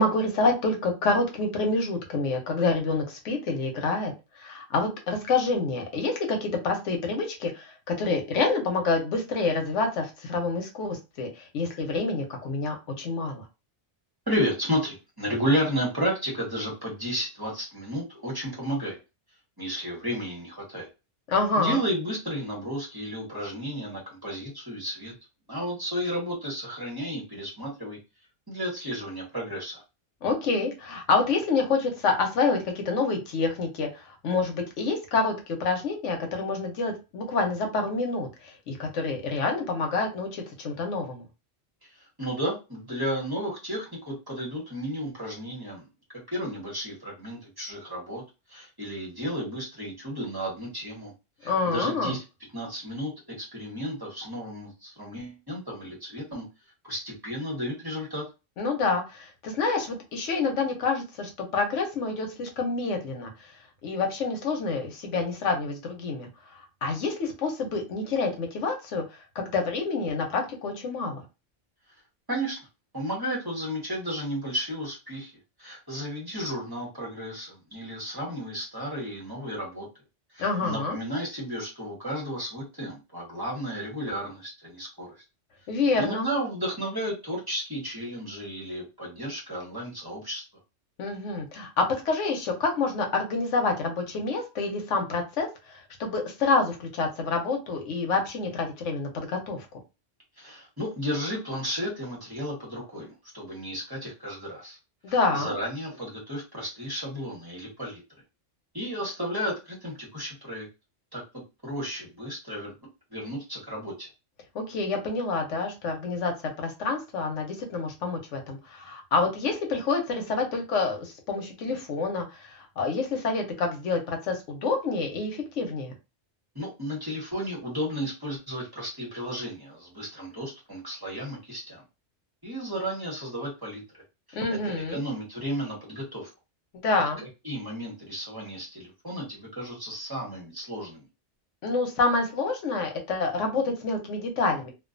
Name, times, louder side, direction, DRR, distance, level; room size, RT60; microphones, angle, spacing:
voice 1, 0.0-4.1 4.4-13.4 21.3-21.8 30.2-41.3 51.4-52.2 58.6-63.5 63.8-66.3 66.8-69.0 69.3-71.2 80.4-81.0 85.7-86.3 91.0-99.7 105.0-105.5 114.5-116.3 116.6-125.9 134.3-135.0 136.8-137.2 141.6-144.7, left 3 dB, 90° left, 3 dB, 1.1 m, -27 dB
voice 2, 14.3-19.0 19.6-20.9 21.6-25.1 25.5-28.0 28.5-29.8 42.2-45.8 46.3-48.2 48.5-51.1 51.4-52.2 52.5-56.4 56.8-58.2 72.3-72.6 72.9-75.3 75.6-79.9 80.3-85.1 86.0-90.4 100.4-103.1 103.3-104.8 105.1-108.0 108.7-110.7 111.1-111.2 111.6-112.7 113.1-114.1 126.5-131.8 132.4-134.0 134.3-134.4 134.6-136.3 137.4-141.0, equal, 20° right, -4 dB, 1.0 m, -33 dB
2.4 x 2.3 x 2.4 m, 0.27 s
omnidirectional pair, 1.2 m